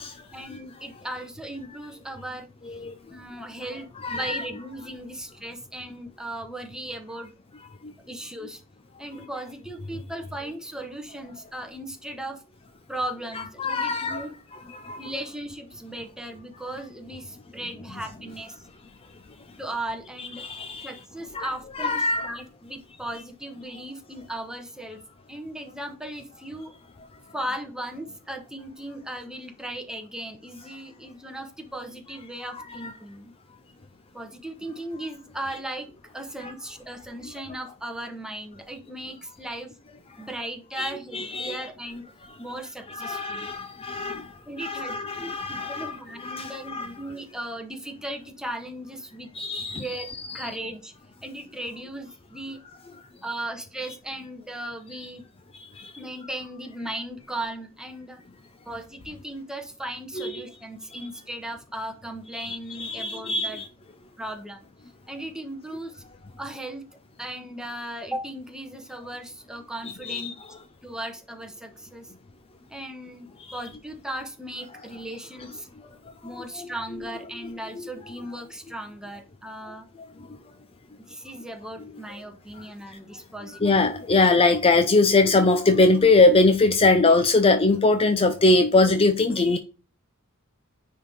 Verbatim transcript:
and it also improves our mm, health by reducing the stress and uh, worry about issues. And positive people find solutions uh, instead of problems, and it makes relationships better because we spread happiness to all. And success often starts with positive belief in ourselves. And example, if you fall once, uh, thinking I will try again is the- is one of the positive way of thinking. Positive thinking is uh, like a, suns- a sunshine of our mind. It makes life brighter, healthier, and more successful. And it helps people handle the uh, difficult challenges with their courage, and it reduces the uh, stress, and uh, we maintain the mind calm. And positive thinkers find solutions instead of uh, complaining about that problem. And it improves our health, and uh, it increases our uh, confidence towards our success. And positive thoughts make relations more stronger, and also teamwork stronger. Uh, this is about my opinion on this positive. Yeah, yeah, like as you said, some of the benefit, benefits and also the importance of the positive thinking.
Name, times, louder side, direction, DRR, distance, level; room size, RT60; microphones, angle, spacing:
voice 1, 0.3-2.5 3.1-7.3 8.1-8.6 9.0-12.4 12.9-14.3 15.0-18.7 19.6-20.5 20.8-25.0 25.3-26.7 27.3-33.3 34.1-35.9 36.1-39.7 40.2-42.1 42.4-43.5 44.5-49.3 49.8-50.9 51.2-52.6 53.2-55.2 56.0-58.2 58.6-63.6 64.2-64.7 65.1-66.0 66.4-66.9 67.2-70.4 70.8-72.1 72.7-73.3 73.5-75.7 76.2-79.9 81.1-83.8, right 1 dB, 5° right, 4 dB, 1.2 m, -37 dB
voice 2, 4.0-4.5 13.6-14.3 14.7-15.1 20.4-20.9 21.3-21.5 21.7-22.3 32.5-32.9 36.4-36.5 40.8-41.7 42.9-44.3 44.6-46.9 49.3-50.4 55.8-55.9 60.2-60.4 62.4-63.7 70.0-70.3 73.5-73.6 76.3-76.7 83.6-89.6, left 3 dB, 25° left, 8 dB, 0.5 m, -22 dB
9.7 x 3.7 x 4.2 m, 0.35 s
head